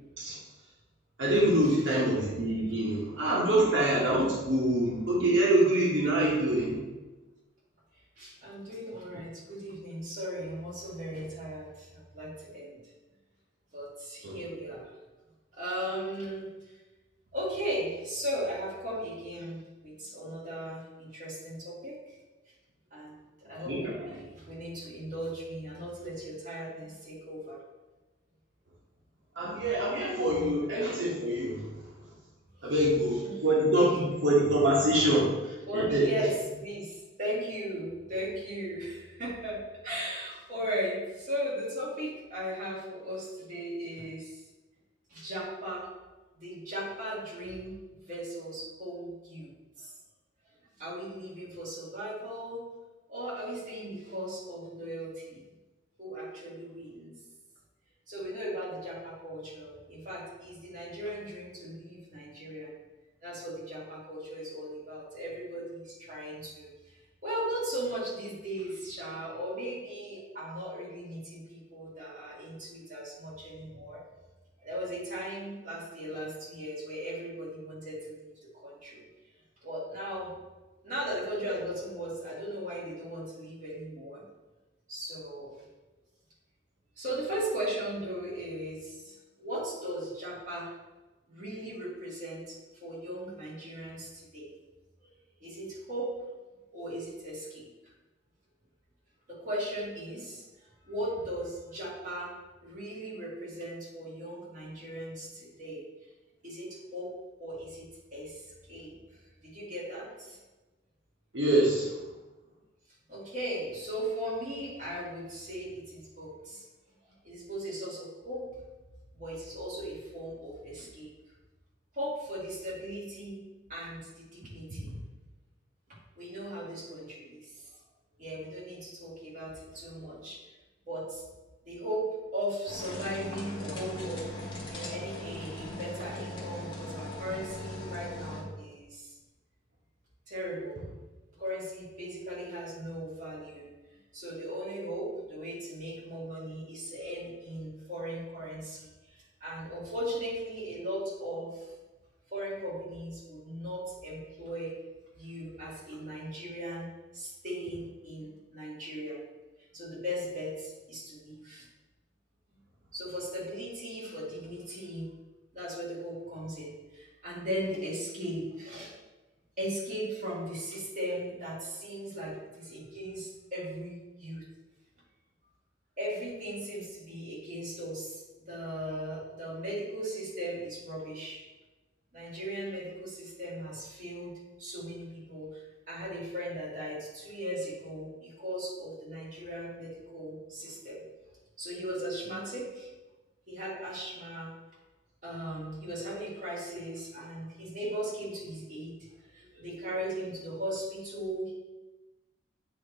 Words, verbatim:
I don't even know the time of the day again. Ah, I'm just tired. I want to go home. Okay, hello, good evening. How are you doing? I'm doing all right. Good evening. Sorry, I'm also very tired. I'd like to end, but here we are. Um, okay, so I have come again with another interesting topic, and I hope you'll Okay. be willing to indulge me and not let your tiredness take over. I'm here. I'm here for you. Anything for you. Abeg o for the topic for the conversation. For the yes, please. Thank you. Thank you. All right. So the topic I have for us today is Japa, the Japa dream versus home guilt. Are we living for survival or are we staying because of loyalty? Who actually wins? So we know about the Japa culture. In fact, it's the Nigerian dream to leave Nigeria. That's what the Japa culture is all about. Everybody is trying to, well, not so much these days, Sha, or maybe I'm not really meeting people that are into it as much anymore. There was a time last year, last two years, where everybody wanted to leave the country. But now, now that the country has gotten worse, I don't know why they don't want to leave anymore. So, so the first question though is, what does Japa really represent for young Nigerians today? Is it hope or is it escape? The question is, what does Japa really represent for young Nigerians today? Is it hope or is it escape? Did you get that? Yes. Okay, so for me, I would say it is both. It is both a source of hope, but it is also a form of escape. Hope for the stability and the dignity. We know how this country is. Yeah, we don't need to talk about it too much. But the hope of surviving, the hope of getting a, a better income because our currency right now is terrible. Currency basically has no value. So the only hope, the way to make more money is to earn in foreign currency. And unfortunately, a lot of foreign companies will not employ you as a Nigerian staying in Nigeria. So the best bet is to leave. So for stability, for dignity, that's where the hope comes in. And then the escape. Escape from the system that seems like it is against every youth. Everything seems to be against us. The the medical system is rubbish. Nigerian medical system has failed so many people. I had a friend that died two years ago because of the Nigerian medical system. So he was asthmatic, he had asthma, um, he was having a crisis, and his neighbors came to his aid. They carried him to the hospital.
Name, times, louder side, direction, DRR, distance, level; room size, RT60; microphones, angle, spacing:
voice 1, 1.2-6.8 14.2-14.4 23.7-24.2 29.3-31.9 32.6-36.3 111.3-112.0 124.9-125.0, right 1 dB, 90° right, -4 dB, 1.3 m, -26 dB
voice 2, 8.2-12.8 13.7-14.9 15.6-16.5 17.3-22.2 22.9-27.6 32.6-32.7 33.2-33.7 35.7-36.3 36.6-44.4 45.1-45.9 46.4-47.8 48.1-49.9 50.8-52.6 53.1-55.4 56.0-57.1 58.1-62.7 63.2-74.0 74.6-79.0 79.6-80.3 80.8-84.2 84.9-85.6 87.0-90.7 91.3-94.5 95.4-96.1 96.7-97.7 99.3-100.4 100.8-102.3 102.6-105.8 106.4-107.1 107.4-109.0 109.4-110.4 113.1-116.6 117.2-118.5 119.2-121.1 121.9-123.4 123.7-124.9 126.2-127.7 128.2-130.4 130.9-131.2 131.7-132.1 132.3-134.3 134.7-139.1 140.3-140.8 141.4-143.7 144.1-151.7 152.3-154.8 155.2-156.9 157.1-159.2 159.7-161.7 162.9-165.1 165.5-168.9 169.6-174.4 176.0-181.4 182.1-191.0 191.6-192.9 193.5-194.5 195.2-199.0 199.3-201.5, equal, 45° right, -6 dB, 2.0 m, -38 dB
sound 1, 132.7-138.4, left 1 dB, 25° left, 1.1 m, -39 dB
8.2 x 2.9 x 4.1 m, 1.1 s
head